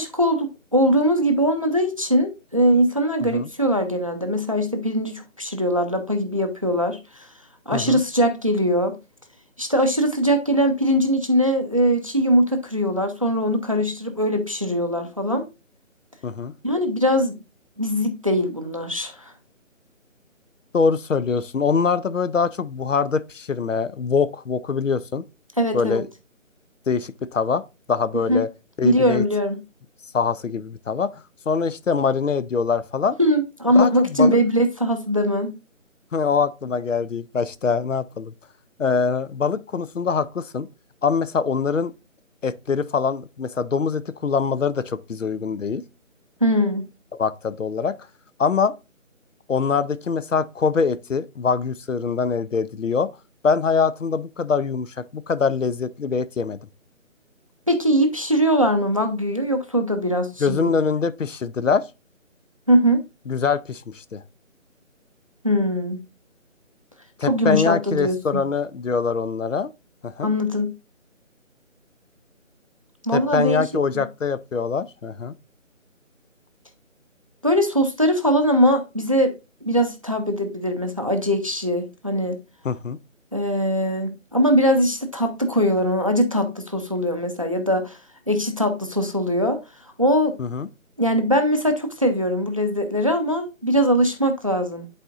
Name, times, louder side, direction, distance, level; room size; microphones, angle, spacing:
voice 1, 0.0-7.0 7.7-8.9 9.6-15.5 16.6-17.4 17.8-19.2 25.6-26.0 28.1-28.4 28.8-29.6 33.2-35.6 46.4-46.9 57.7-60.7 62.7-63.0 65.4-66.0 67.3-68.4 70.2-70.7 73.0-73.6 77.4-79.3 79.7-82.4 83.3-88.0 88.3-89.6 90.0-90.4 91.0-94.9, equal, 25° right, 0.6 m, -21 dB
voice 2, 7.7-8.0 16.2-16.5 20.7-25.2 25.7-26.1 26.9-27.6 27.9-28.5 28.8-29.2 30.1-33.2 33.7-34.4 36.1-38.3 38.8-40.7 41.0-41.9 42.4-45.8 47.2-48.0 48.4-48.7 49.5-53.1 53.4-56.6 60.4-61.9 63.3-64.2 67.2-69.7 70.0-70.3 73.1-75.3 82.6-83.0 90.4-90.7, left 5 dB, 70° left, 0.7 m, -23 dB
11.0 x 4.3 x 2.4 m
figure-of-eight pair, 160°, 40 cm